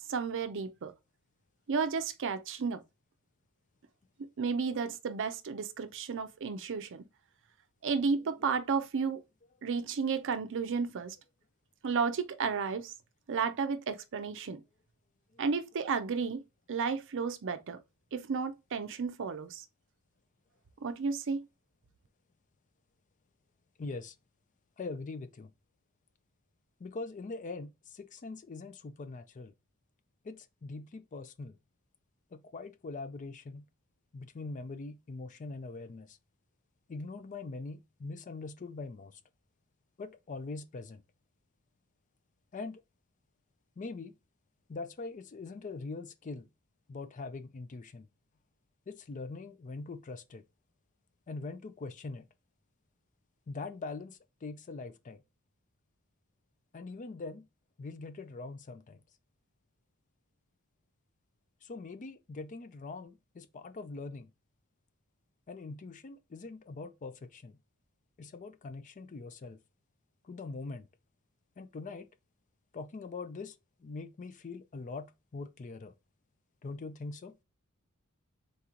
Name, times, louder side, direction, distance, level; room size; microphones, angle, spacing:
voice 1, 0.1-0.9 1.7-2.8 4.2-7.0 7.8-9.2 9.6-11.2 11.8-12.9 13.3-14.6 15.4-16.4 16.7-17.8 18.1-19.6 20.8-21.5, right 5 dB, 60° right, 0.5 m, -32 dB
voice 2, 23.8-24.2 24.8-25.5 26.8-29.5 30.2-31.6 32.3-33.7 34.1-36.2 36.9-39.2 40.0-41.0 42.5-42.8 43.8-44.1 44.7-46.5 46.9-48.1 48.9-50.4 51.3-52.3 53.5-55.2 56.7-57.4 57.8-59.0 61.6-64.3 65.5-67.6 68.2-69.6 70.2-70.9 71.6-72.1 72.7-75.9 76.6-77.3, left 3 dB, 35° left, 0.4 m, -42 dB
3.9 x 2.9 x 3.7 m
head